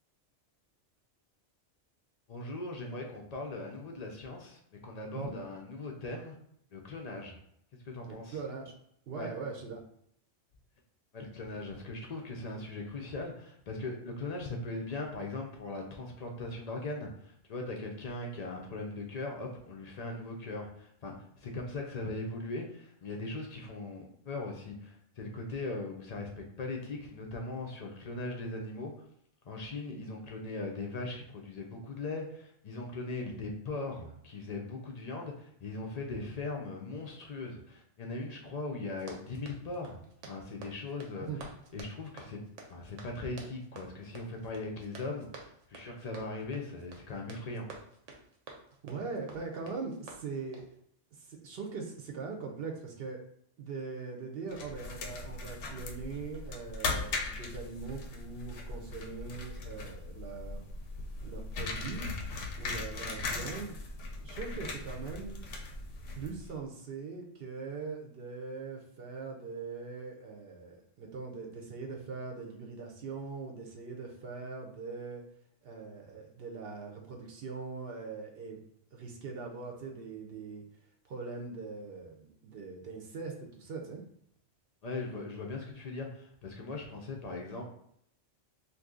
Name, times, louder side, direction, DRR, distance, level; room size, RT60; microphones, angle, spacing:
voice 1, 2.3-6.4 6.7-7.4 7.8-8.4 9.1-9.3 11.1-28.9 29.5-41.3 41.7-42.4 42.7-47.7 84.8-87.6, left 2 dB, 55° left, 1 dB, 0.4 m, -39 dB
voice 2, 8.1-8.7 9.1-9.8 41.3-41.4 48.8-50.7 51.1-53.2 53.6-60.6 61.2-62.1 62.6-63.8 64.2-65.4 66.1-75.2 75.6-78.6 78.9-80.6 81.0-84.0, right 4 dB, 60° right, 1 dB, 0.8 m, -41 dB
Run, 38.9-50.7, right 4 dB, 80° right, 1.0 m, -51 dB
sound 1, 54.5-66.6, left 3 dB, 85° left, 0.9 m, -39 dB
2.6 x 2.6 x 3.6 m, 0.70 s
omnidirectional pair, 1.2 m